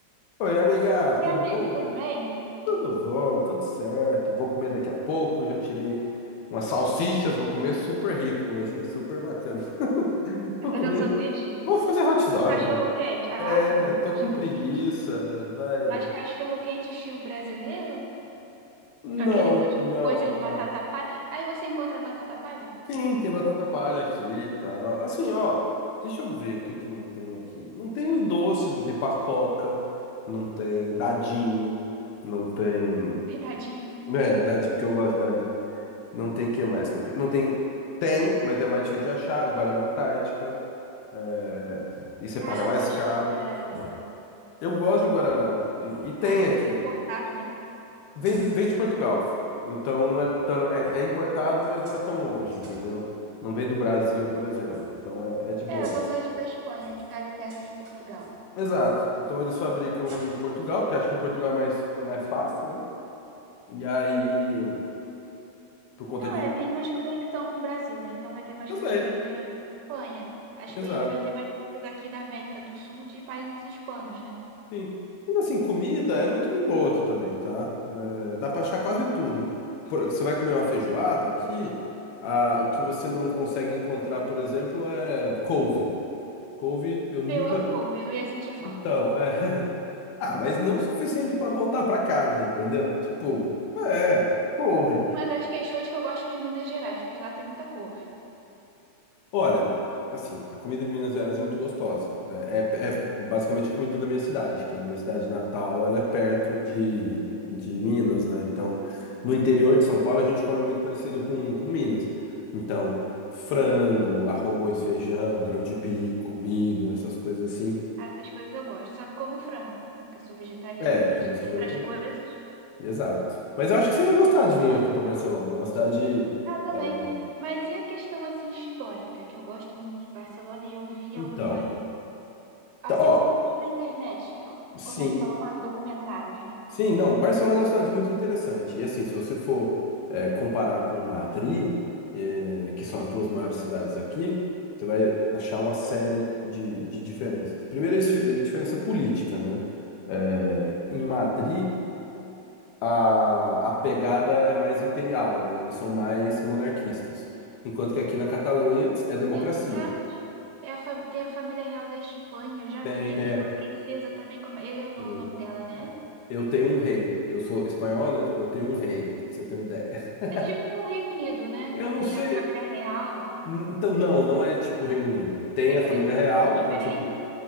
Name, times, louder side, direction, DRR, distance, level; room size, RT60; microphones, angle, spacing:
voice 1, 0.4-1.8 2.7-6.0 6.5-11.1 11.7-12.8 13.4-16.1 19.0-20.6 22.9-25.7 26.0-29.8 30.3-31.8 32.2-33.2 34.1-35.8 36.1-37.6 38.0-40.6 41.1-41.9 42.2-43.3 44.6-46.8 48.2-49.3 49.6-53.0 53.4-56.0 58.6-62.9 63.7-64.8 66.0-66.5 68.7-69.1 70.8-71.1 74.7-75.0 75.3-79.5 79.9-81.8 82.2-85.9 86.6-87.6 88.6-89.7 90.2-92.9 93.2-94.3 94.6-95.1 99.3-99.7 100.1-113.1 113.3-117.8 120.8-121.9 122.8-123.2 123.6-126.3 126.7-127.0 131.2-131.6 132.9-133.2 134.7-135.2 136.7-139.8 140.1-141.8 142.1-144.4 144.8-149.6 150.1-151.8 152.8-157.2 157.6-159.9 162.8-163.4 165.0-165.2 165.7-165.9 166.3-170.5 171.7-172.5 173.5-177.1, left 2 dB, 80° left, -2 dB, 2.6 m, -26 dB
voice 2, 1.1-2.3 10.7-11.6 12.5-14.7 15.9-18.1 19.2-19.6 20.0-22.7 33.3-34.1 42.4-44.0 46.2-46.4 46.8-47.5 55.7-58.3 66.2-69.4 69.9-70.3 70.6-71.4 71.7-74.4 87.3-88.8 95.1-98.1 118.0-121.2 121.6-122.4 126.5-131.8 132.8-134.6 134.9-136.6 159.0-160.2 160.6-163.3 163.6-165.9 170.3-173.3 175.7-176.1 176.5-177.1, right 3 dB, 80° right, 0 dB, 2.6 m, -34 dB
sound 1, 42.0-42.7 43.1-43.2 43.5-43.9 44.5-44.6 45.2-45.3 45.9-46.1 48.2-48.8 50.1-50.5 50.8-51.0 51.6-52.0 52.3-52.8 54.1-54.2 54.7-55.0 55.7-56.4 56.8-57.1 57.5-58.3 58.8-59.0 60.0-60.2, right 1 dB, 65° right, 1.4 m, -47 dB
9.4 x 3.6 x 5.9 m, 3.0 s
omnidirectional pair, 4.6 m